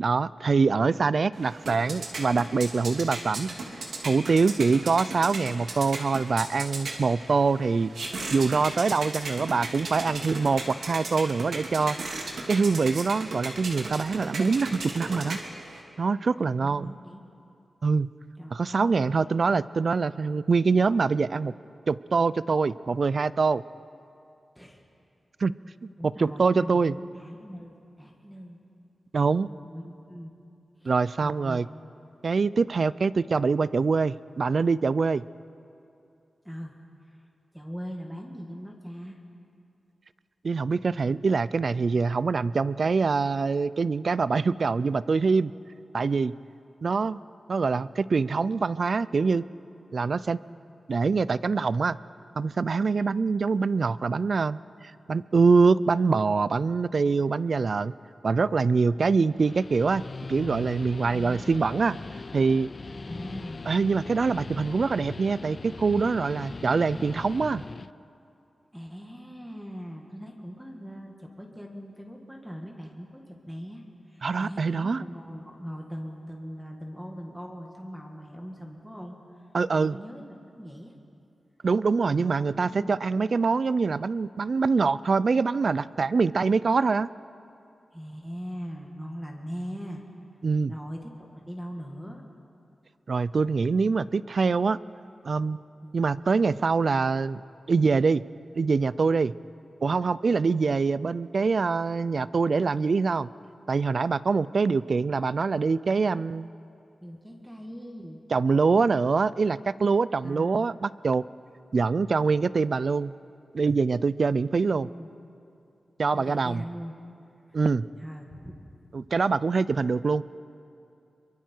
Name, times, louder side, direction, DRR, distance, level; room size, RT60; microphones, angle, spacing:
voice 1, 0.0-3.5 4.0-7.9 8.3-12.0 12.5-15.4 16.0-16.9 17.8-18.1 18.5-21.5 21.9-23.6 25.4-25.5 26.2-27.0 29.1-29.5 30.9-31.6 32.2-35.2 40.4-45.5 45.9-46.3 46.8-47.2 47.5-49.5 49.9-50.4 50.9-52.0 52.4-54.6 55.1-57.9 58.2-62.0 62.3-62.7 63.7-67.6 74.2-75.0 79.5-80.0 81.6-87.1 90.4-90.7 93.1-94.8 95.2-95.6 95.9-97.4 97.7-98.2 98.5-99.3 99.8-103.3 103.7-106.5 108.3-111.2 111.7-113.1 113.5-114.9 116.0-116.6 117.5-117.9 118.9-120.2, right 4 dB, 55° right, 17 dB, 0.4 m, -24 dB
sound 1, 1.3-15.8, right 3 dB, 85° right, 2.7 m, -36 dB
voice 2, 16.4-17.3 18.4-19.3 24.6-24.8 26.0-28.6 29.5-30.3 30.8-30.9 31.2-31.6 36.4-36.7 37.5-39.2 50.3-50.5 63.1-63.7 68.7-79.2 79.8-80.2 80.5-81.0 82.2-83.0 87.9-90.0 90.7-92.2 95.8-96.0 100.6-100.8 107.0-108.2 110.2-110.6 114.6-115.1 116.1-116.9 118.0-118.7, equal, 5° right, 0 dB, 1.9 m, -40 dB
Guitar, 59.3-67.9, left 3 dB, 45° left, 0.4 m, -40 dB
26.0 x 23.0 x 4.6 m, 2.6 s
wide cardioid pair, 125°, 0 cm